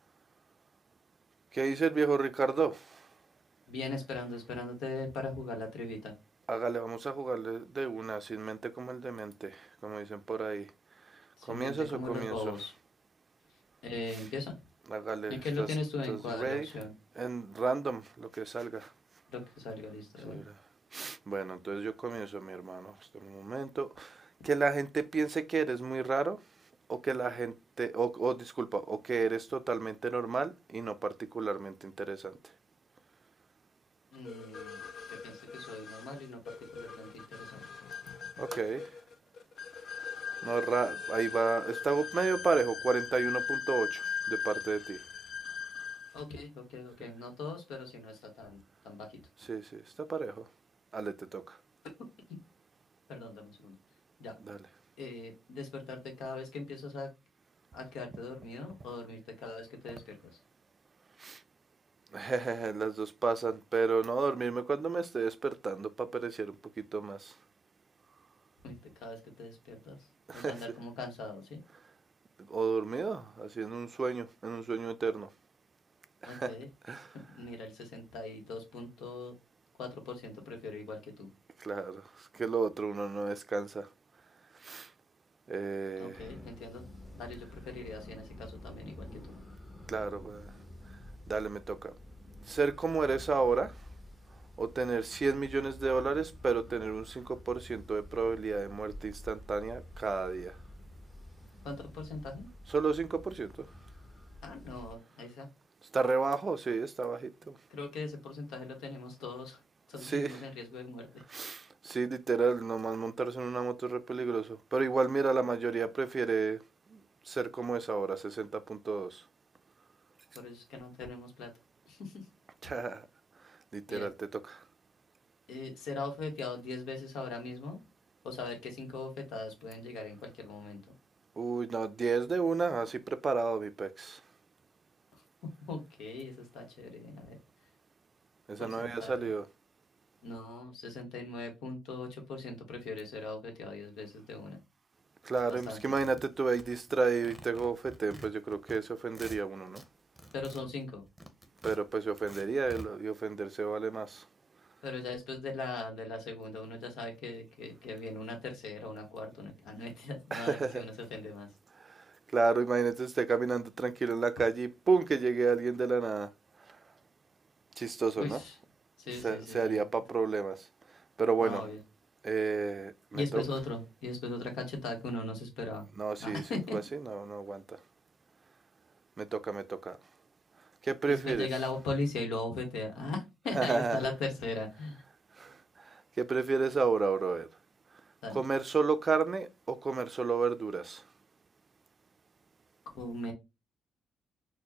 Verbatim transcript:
¿Qué dice el viejo Ricardo? Bien, esperando, esperándote para jugar la trivita. Hágale, vamos a jugarle de una, sin mente como el demente, como dicen por ahí. ¿Comienzas o comienzo? Eh, empieza. Hágale. ¿En qué lo tienes tú en cuadro? En random, lo que salga. Lo que salga, listo. Sí, bueno. Bueno, entonces yo comienzo, mi hermano. Hasta un momento. Que la gente piense que eres muy raro, o que la gente, o, o disculpa, o que eres totalmente normal y no particularmente interesante. Mm, que piense que soy normal y no particularmente interesante. Ok. No, ra ahí va, está medio parejo, cuarenta y uno punto ocho de parte de ti. Ok, ok, ok, no todos, pero si no está tan, tan bajito. Sí, sí, está parejo. Ale, te toca. Perdón, dame un segundo. Ya. Dale. Eh, despertarte cada vez que empiezas a, a quedarte dormido o dormirte cada vez que te despiertas. Las dos pasan, pero no, dormirme cuando me esté despertando para parecer un poquito más. Cada vez que te despiertas, vas a andar como cansado, ¿sí? O dormido, haciendo un sueño, en un sueño eterno. Ok, mira, el sesenta y dos punto cuatro por ciento prefiero igual que tú. Claro, es que lo otro uno no descansa. Eh... Ok, entiendo. Dale, yo preferiría así en ese caso también igual que tú. Claro, pues. Dale, me toca. Ser como eres ahora, o tener cien millones de dólares, pero tener un cinco por ciento de probabilidad de muerte instantánea cada día. ¿Cuánto porcentaje? Solo cinco por ciento. Ah, no, ahí está. ¿Está re bajo? Sí, está bajito. Creo que ese porcentaje lo tenemos todos. Todos sí. En riesgo de muerte. Sí, literal, nomás montarse en una moto es re peligroso. Pero igual, mira, la mayoría prefiere ser como es ahora, sesenta punto dos. Por eso es que no tenemos plata. Literal, bien. Te toca. Eh, ¿Ser abofeteado diez veces ahora mismo o saber que cinco bofetadas pueden llegar en cualquier momento? Uy, no, diez de una, así preparado, mi pex. Ok, eso está chévere. A ver. Esa no había salido. No, sesenta y nueve punto ocho por ciento prefiere ser abofeteado diez veces de una. Claro, es que imagínate tú ahí distraído y te bofeteen, pues yo creo que se ofendería uno, ¿no? Pero son cinco. Pero pues se ofendería y ofenderse vale más. Pero ya después de la, de la segunda uno ya sabe que, que, que viene una tercera, una cuarta, una... Ah, no, no, si uno se ofende más. Claro, imagínate esté caminando tranquilo en la calle y ¡pum! Que llegue alguien de la nada. Chistoso, ¿no? Sí, se, sí, sí, se haría para problemas. Pero bueno. No, eh, y después toca. otro. Y después otra cachetada que uno no se esperaba. No, sí, sí, pues sí, no, no aguanta. Me toca, me toca. ¿Qué prefieres? Llega la policía y lo abofetea. Ah, esta es la tercera. ¿Qué prefieres ahora, brother? Dale. ¿Comer solo carne o comer solo verduras? Comer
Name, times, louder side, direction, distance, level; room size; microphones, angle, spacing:
voice 1, 1.5-3.0 6.5-10.7 11.5-12.5 14.9-15.7 16.1-16.7 17.2-18.9 20.3-20.5 20.9-24.2 24.4-26.4 26.9-32.3 38.4-38.8 40.4-45.0 47.0-47.1 49.5-49.8 50.1-50.4 50.9-51.6 54.4-54.6 61.2-61.4 62.1-67.3 70.3-70.5 72.5-75.3 76.2-76.5 76.9-77.1 81.6-83.9 84.6-84.9 85.5-86.2 89.9-90.5 91.3-91.9 92.5-93.7 94.6-100.6 102.7-103.7 105.9-107.6 110.0-110.4 111.3-116.6 116.9-117.0 117.3-119.2 122.6-123.0 123.7-124.6 131.4-134.2 138.5-139.5 145.2-149.8 151.6-154.2 160.3-160.9 161.8-161.9 162.3-166.3 167.8-168.4 169.2-170.6 171.2-171.7 172.2-173.4 176.0-176.4 176.7-177.8 179.2-180.0 180.8-181.5 183.5-184.0 185.4-185.6 186.2-187.5 188.3-191.0, right 4 dB, 35° right, 0.4 m, -32 dB
voice 2, 3.7-6.1 11.4-12.7 13.8-14.5 15.3-16.9 19.3-20.4 34.1-34.8 35.1-37.7 46.1-48.6 48.8-49.1 53.1-53.7 54.2-54.3 55.0-57.1 57.7-60.2 68.6-70.0 70.3-71.6 76.3-76.7 77.3-79.3 79.8-81.3 86.0-86.8 87.1-89.2 101.6-102.5 104.4-105.5 107.7-109.6 109.9-111.2 120.3-121.5 121.9-122.2 123.9-124.1 125.5-127.8 128.2-130.8 135.4-137.4 138.6-139.3 140.2-144.6 145.5-145.8 150.3-151.0 154.8-161.5 168.2-168.5 169.0-169.8 171.4-171.8 173.1-175.8 176.2-176.8 181.1-185.0 188.2-188.4 192.9-193.3, left 3 dB, 85° left, 1.1 m, -40 dB
sound 1, 34.3-46.2, left 6 dB, 60° left, 0.4 m, -39 dB
sound 2, 86.1-105.0, left 1 dB, 25° left, 0.9 m, -50 dB
sound 3, 145.4-147.0 147.2-148.8 149.1-149.9 150.2-152.8, right 1 dB, 5° right, 0.7 m, -49 dB
4.3 x 2.1 x 2.8 m
cardioid pair, 90°, 0 cm